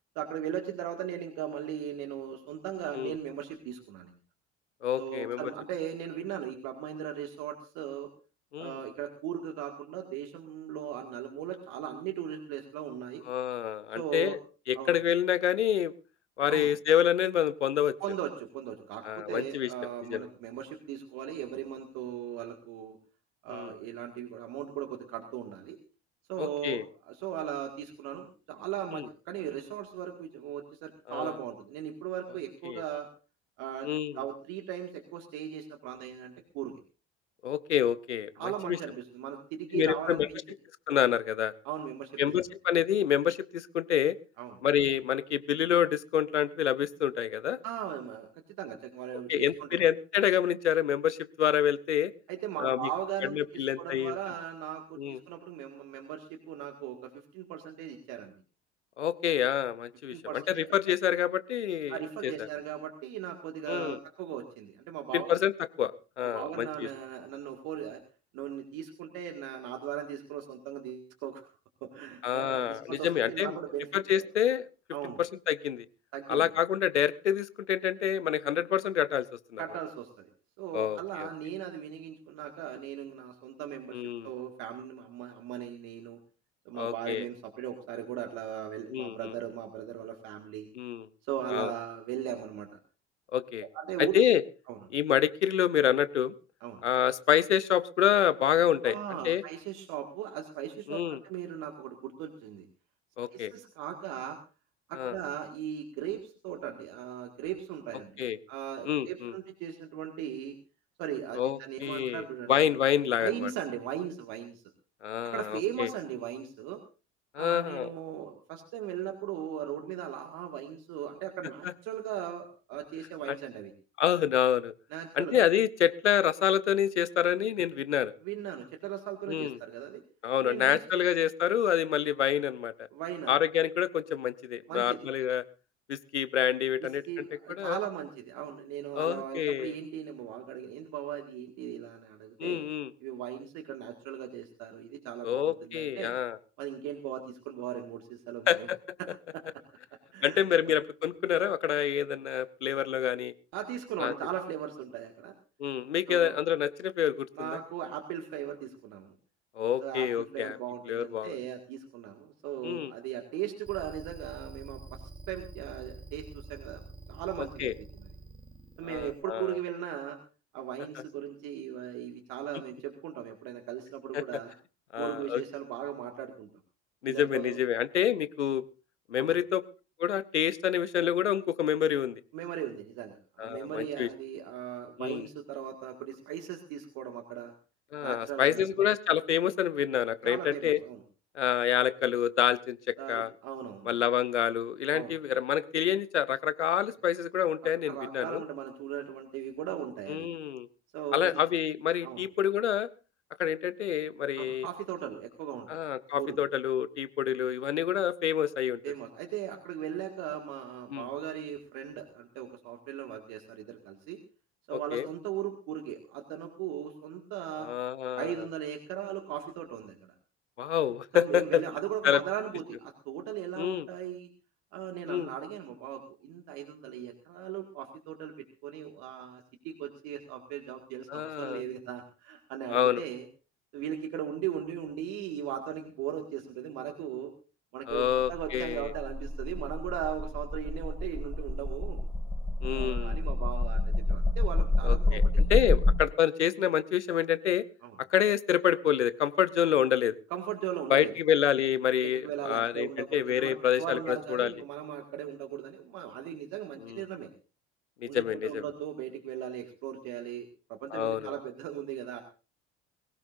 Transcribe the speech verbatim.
So, అక్కడికి వెళ్ళొచ్చిన తర్వాత నేనింకా మళ్ళీ నేను సొంతంగా హ్మ్. నేను మెంబర్‌షిప్ తీసుకున్నానింక. So, okay. ఒకసారి మెంబర్‌షిప్ అంటే నేను తీసుకున్నారు. విన్నాను. ఈ క్లబ్ మహీంద్రా రిసార్ట్స్ హ్మ్. ఆహ్, ఇక్కడ కూర్గ్ కాకుండా దేశంలో ఆ నలుమూల చాలా అన్ని టూరిస్ట్ ప్లేస్‌లో ఉన్నాయి. ఆ! సో అంటే అవును. ఎక్కడికి వెళ్ళినా కానీ వారి అవును. సేవలనేది మనం పొందవచ్చు. పొందొచ్చు. పొందొచ్చు. ఆ! కాకపోతే మంచి విషయం. ఆహ్, నిజమే. మనకు మెంబర్‌షిప్ తీసుకోవాలి. ఎవ్రీ మంతు వాళ్ళకు ఆహ్, హ్మ్. ఇలాంటివి కూడా అమౌంట్ కూడా కొద్దిగా కడుతూ ఉండాలి. So, okay. సో, అలా తీసుకున్నాను. చాలా హ్మ్. మంచి కానీ రిసార్ట్స్ వరకు విచ్ వచ్చేసరికి ఆ! చాలా బావుంటుంది. నేను ఇప్పటి వరకు ఓకే. ఎక్కువగా ఆహ్, హ్మ్. ఆహ్, మూడు టైమ్స్ ఎక్కువ స్టే చేసిన ప్రాంతం ఏంటంటే కూర్గే. ఓకే. ఓకే. చాలా మంచి విషయం. మంచిగనిపిస్తుంది. మనం తిరిగి మీరిప్పుడు రావాలనిపించి మెంబర్‌షిప్ తీసుకున్నా అన్నారు కదా! అవును. మెంబర్‌షిప్ తీసుకున్నా. మెంబర్‌షిప్ అనేది మెంబర్‌షిప్ తీసుకుంటే అవును. మరి మనకి బిల్లులో డిస్కౌంట్ లాంటివి లభిస్తూ ఉంటాయి గదా! ఆ! మ ఖచ్చితంగా. చ ఓకే. ఎంత డిస్కౌంట్ మీరు ఎంత తేడా గమనించారు? మెంబర్‌షిప్ ద్వారా వెళ్తే అయితే మా ఆహ్, మీకు బావగారు పడిన బిల్ ఎంత తీసుకోవడం ద్వారా అయ్యుంటుంది? నాకు హ్మ్. తీసుకున్నప్పుడు మెం మెంబర్‌షిప్ నాకు ఒక పదిహేను శాతం ఇచ్చారండి. ఓకే. ఆ! మంచి విషయం. అంటే పదిహేను శాతం రిఫర్ చేసారు కాబట్టి ఆ! రిఫర్ చేశారు. చేశారు కాబట్టి నాకు కొద్దిగా హ్మ్. తక్కువగా వచ్చింది. అంటే మా బావ పదిహేను శాతం తక్కువ. ఆ! మా బావగారు నా మంచి నా విషయం. నన్ను ఫోర్ "నువ్వు ని తీసుకుంటే నా నా ద్వారానే తీసుకో సొంతంగా తీసుకోకు. ఆ! తీసుకుంటే నిజమే. వస్తుంది. అంటే నాకు కూడా రిఫర్ బెనిఫిట్" చేస్తే అవును. పదిహేను శాతం తగ్గింది. అలా తగ్గింది. కాకుండా డైరెక్ట్‌గా తీసుకుంటే ఏంటంటే మనకి వంద శాతం కట్టాల్సొస్తుందన్నమాట. కట్టాల్సొస్తది. సో, అలా ఓకే. ఓకే. నేనది వినియోగించుకున్నాక నేను నా సొంత హ్మ్. మెంబర్‌షిప్‌తో ఫ్యామిలీని మా అమ్మ అమ్మని, నేను, సో, మా భార్య ఓకే. మేము సెపరేట్‌గా ఒకసారి కూడా అట్లా వెళ్ మా హ్మ్. హ్మ్. బ్రదర్, మా బ్రదర్ వాళ్ళ ఫ్యామిలీ. హ్మ్. సో, అలా అవును. వెళ్ళామనమాట. ఓకే. అంటే అయితే ఊరు అవునండి. ఈ మడికేరిలో మీరన్నట్టు అవును. ఆహ్, స్పైసెస్ షాప్స్ కూడా బాగా ఆ! ఉంటాయి. అంటే స్పైసెస్ షాపు. ఆ స్పైసెస్ షాప్ హ్మ్. అంటే మీరు నాకొకటి గుర్తొచ్చింది. ఓకే. స్పైసెస్ కాక ఆ! అక్కడ ఈ గ్రేప్స్ తోటండి. ఆహ్, గ్రేప్స్ ఉంటాయండి. ఓకే. ఆహ్, హ్మ్. గ్రేప్స్ హ్మ్. నుండి చేసినటువంటి సారీ అది ఓకే. దాన్నేమంటారు చూడండి. Wine wine లాగన్నమాట. వైన్స్ అండి. Wines, wines. ఆ! అక్కడ ఓకే. ఫేమస్ అండి వైన్స్. ఆహ్, ఆహా! నేను ఫస్ట్ టైమ్ వెళ్ళినప్పుడు ఆ రోడ్ మీద అలా వైన్స్ అంటే అక్కడ నేచురల్‌గా ఆహ్, చేసే అట్ వైన్స్ అండి అవి. అవునవును. అంటే నేచురల్‌గా. అది చెట్ల రసాలతోని చేస్తారని నేను విన్నాను. విన్నాను. చెట్ల రసాలతోనే హ్మ్. చేస్తారు గదా! అది. అవును. నేను చూసి నేచురల్‌గా చేస్తారు. అది మళ్ళీ వైన్ అన్నమాట. వైన్. ఆరోగ్యానికి కూడా కొంచెం మంచిదే. మంచిది. నార్మల్‌గా విస్కీ, బ్రాండీ విస్కీ వీటన్నిటికంటే కూడా చాలా మంచిది. అవును. నేను అలా ఓకే. వెళ్ళినప్పుడు ఏంటి నేను మా బావకి అడిగాను. "ఏంటి బావ ఇది ఏంటి ఇలా" అని అడిగితే, హ్మ్. హ్మ్. "ఇవి వైన్స్ ఇక్కడ నేచురల్‌గా చేస్తారు. ఇది చాలా బావుంటుంది" ఓకే. అంటే, ఆ! "మరి ఇంకేంటి బావ తీసుకొని బావ రెండు, మూడు సీసాలు మరి" అంటే మరి మీరప్పుడు కొనుక్కున్నారా? అక్కడ ఏదన్నా ఫ్లేవర్‌లో గాని ఆ! తీసుకున్నామండి. చాలా లేకపోతే ఫ్లేవర్స్ ఉంటాయక్కడ. హ్మ్. సో, మీకు అందులో నచ్చిన ఫ్లేవర్ గుర్తుందా? నాకు ఆపిల్ ఫ్లేవర్ తీసుకున్నాము. So, okay. Apple okay. Flavour Apple flavour బావుంటుందంటే బాగుంది. అది తీసుకున్నాము. సో, హ్మ్. అది ఆ టేస్ట్ కూడా నిజంగా మేము ఫస్ట్ టైమ్ ఆహ్, టేస్ట్ చూసాం కదా! చాలా మంచిగా ఓకే. అనిపించిందది. సో, మేము ఎప్పుడు ఆహా! కూర్గ్‌కి వెళ్ళినా ఆ వైన్స్ గురించి ఇవ ఇవి చాలా మేము చెప్పుకుంటాం. ఎప్పుడైనా కలిసినప్పుడు కూడా ఆ! కూర్గ్ ఓకే. విశేషాలు బాగా మాట్లాడుకుంటాం. నిజమే. అందరితో నిజమే. అంటే మీకు అవును. మెమరీతో కూడా టేస్ట్ అనే విషయంలో కూడా ఇంకొక మెమరీ ఉంది. మెమరీ ఉంది నిజంగా. ఆ ఆ! మెమరీ మంచి విషయం. అది ఆహ్, హ్మ్. వైన్స్ తర్వాత కొన్ని స్పైసెస్ తీసుకోవడం అక్కడ ఆ! నేచురల్‌గా స్పైసెస్ కూడా చాలా ఫేమస్ అని విన్నాను. చాలా అక్కడేంటంటే ఫేమస్. అవును. ఆహ్, యాలక్కలు, దాల్చిన చెక్క, దాల్చి అవునవును. మళ్ళీ లవంగాలు అవును. ఇలాంటివి ర మనకు తెలియని చ రకరకాల స్పైసెస్ కూడా ఉంటాయని నేను విన్నాను. రకరకాలుగా ఉంటాయి. మనం చూడనటువంటివి కూడా ఉంటాయవి. హ్మ్. సో, అలా ఇది అవి మరి టీ అవును. పొడి గూడా అక్కడేంటంటే మరి ఆ! కాఫీ తోటలు ఎక్కువగా ఆ! ఉంటాయి. కాఫీ కూర్గ్ తోటలు, టీ పొడులు ఇవన్నీ గూడా ఫేమస్ అయ్యుంటుంది. ఫేమస్. అయితే అక్కడికి వెళ్ళాక మా హ్మ్. బావగారి ఫ్రెండ్ అంటే ఒక సాఫ్ట్‌వేర్‌లో వర్క్ చేస్తారు ఇద్దరు కలిసి. సో, వాళ్ళ ఓకే. సొంత ఊరు కూర్గే. అతనుకు సొంత ఆహా! ఐదు వందల ఎకరాలు కాఫీ తోట ఉందక్కడ. వావ్! సో, మేము వెళ్ళాం. అది కూడా ఒక చాలా పెద్ద మదరానుభూతి. విషయం. ఆ తోటలు ఎలా హ్మ్. ఉంటాయి? ఆహ్, నేను హ్మ్. అలా అడిగాను మా బావకు. ఇంత ఐదు వందల ఎకరాలు కాఫీ తోటలు పెట్టుకొని ఆహ్, సిటీకొచ్చి సాఫ్ట్‌వేర్ జాబ్ చేయాల్సిన అవసరం ఆ! లేదు కదా! అని అవును. అడిగితే, వీళ్ళకి ఇక్కడ ఉండి, ఉండి, ఉండి ఈ వాతావరణానికి బోర్ వచ్చేస్తుంటది. మనకు మనకు కొత్తగా ఓకే. వచ్చాం కాబట్టి అలా అనిపిస్తది. మనం కూడా ఒక సంవత్సరం ఈడనే ఉంటే ఈడనుండి ఉండము. ఆహ్, హ్మ్. అని మా బావ అట్లా చెప్పేవారు. అంటే వాళ్ళకి చాలా ఓకే. ప్రాపర్టీస్ అంటే ఉన్నాయి. అక్కడ తను చేసిన మంచి విషయం ఏంటంటే, అవును. అక్కడే స్థిరపడిపోలేదు. కంఫర్ట్ జోన్‌లో ఉండలేదు. కంఫర్ట్ జోన్‌లో ఉండలేదు. బయటికి వెళ్ళాలి. మరి బయటికి వెళ్ళాలి. ఆహ్, అక్కడే అదేంటంటే ఉండకూడదు. వేరే మనకు ప్రదేశాలు కూడా పెద్దవాళ్ళున్నారు కానీ, చూడాలి. మనం అక్కడే ఉండకూడదని మ అది నిజంగా మంచి హ్మ్. నిర్ణయమే. ఉండి నిజమే. ఇక్కడే నిజమే. ఉండొద్దు. బయటికి వెళ్ళాలి. ఎక్స్‌ప్లోర్ చేయాలి. ప్రపంచం ఇంకా అవును. చాలా పెద్దగుంది గదా!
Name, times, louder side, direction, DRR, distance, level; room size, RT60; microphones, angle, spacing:
voice 1, 0.2-4.1 5.0-8.1 8.6-13.2 13.9-14.4 14.7-15.0 16.5-16.7 18.0-23.0 23.4-25.8 26.3-33.1 33.6-36.8 38.4-40.4 41.6-42.3 44.4-44.5 47.6-49.3 49.6-49.7 52.3-58.3 60.1-60.7 61.9-65.4 66.2-68.0 68.3-71.5 71.8-74.3 74.9-75.2 76.1-76.5 79.6-80.3 80.6-86.2 86.7-90.7 91.3-92.8 93.7-94.2 94.7-94.8 96.6-96.8 98.8-102.7 103.2-104.4 104.9-110.6 111.0-112.8 113.2-114.6 115.2-116.8 117.4-123.7 124.9-125.4 128.2-130.0 130.4-131.0 132.9-133.3 134.7-135.1 136.8-142.6 143.0-146.1 146.6-148.7 149.0-149.6 150.1-150.4 153.5-155.3 156.1-156.4 157.4-159.2 159.8-166.8 167.1-168.1 168.8-170.2 170.5-174.5 175.0-176.5 177.1-177.6 179.2-179.4 182.3-187.5 188.0-188.7 190.2-191.0 193.0-194.0 194.9-195.1 197.9-200.3 200.9-201.4 202.0-202.2 204.4-205.7 206.1-206.4 208.8-214.2 214.7-217.7 218.2-220.1 221.1-224.3 224.7-228.3 228.6-233.3 233.7-237.3 237.7-242.0 242.6-243.8 244.1-245.2 247.8-248.0 250.3-251.1 252.0-257.3 258.0-262.2, right 11 dB, 65° right, 3 dB, 2.1 m, -38 dB
voice 2, 4.8-5.5 8.5-8.8 13.3-14.4 14.7-15.9 16.4-18.0 19.0-19.7 20.1-20.2 23.5-23.7 26.4-26.8 28.9-29.1 31.1-31.3 32.7-32.8 33.8-34.1 37.4-38.3 38.7-38.8 39.7-40.3 40.9-41.5 42.2-44.2 44.6-47.6 49.3-52.1 52.6-52.9 53.2-54.1 55.0-55.2 59.0-62.0 62.2-62.5 63.7-64.0 65.1-65.5 65.8-66.7 72.2-73.6 73.9-74.6 75.2-75.9 76.3-79.3 79.5-79.6 80.7-81.3 83.9-84.3 86.7-87.3 88.9-89.3 90.8-91.1 91.5-91.7 93.3-93.7 94.0-94.4 94.9-96.3 96.8-99.0 99.2-99.4 100.9-101.2 103.2-103.5 105.0-105.2 108.2-108.4 108.9-109.3 111.3-112.2 112.5-113.5 115.0-115.9 117.3-117.9 123.3-123.4 124.0-124.7 125.2-128.1 129.3-129.6 130.2-132.7 133.3-135.4 135.9-137.0 137.6-137.8 139.0-139.7 142.4-142.9 145.2-146.4 148.5-148.8 150.2-153.3 154.0-154.1 155.6-157.6 159.6-160.6 160.9-161.4 162.6-162.9 167.4-167.7 168.9-169.6 174.1-174.2 174.9-175.4 177.0-178.6 179.1-179.6 180.0-182.2 183.4-184.1 185.0-185.3 187.9-190.8 191.3-192.8 193.1-193.3 193.9-198.4 200.1-200.7 201.1-202.9 203.4-204.7 205.7-208.8 210.9-211.1 214.7-215.1 217.6-218.3 220.6-221.6 222.0-222.2 223.6-223.9 225.1-225.3 231.1-231.6 232.7-233.0 237.9-238.9 242.6-243.2 244.8-245.2 245.5-247.6 248.0-250.2 250.9-254.5 256.8-257.0 258.0-258.6 260.9-261.3, left 10 dB, 90° left, 18 dB, 0.7 m, -28 dB
sound 1, 163.6-169.2, right 2 dB, 15° right, 3.6 m, -47 dB
sound 2, 238.1-246.0, left 2 dB, ahead, 0.8 m, -27 dB
22.0 x 16.0 x 2.6 m, 0.34 s
hypercardioid pair, 65°, 34 cm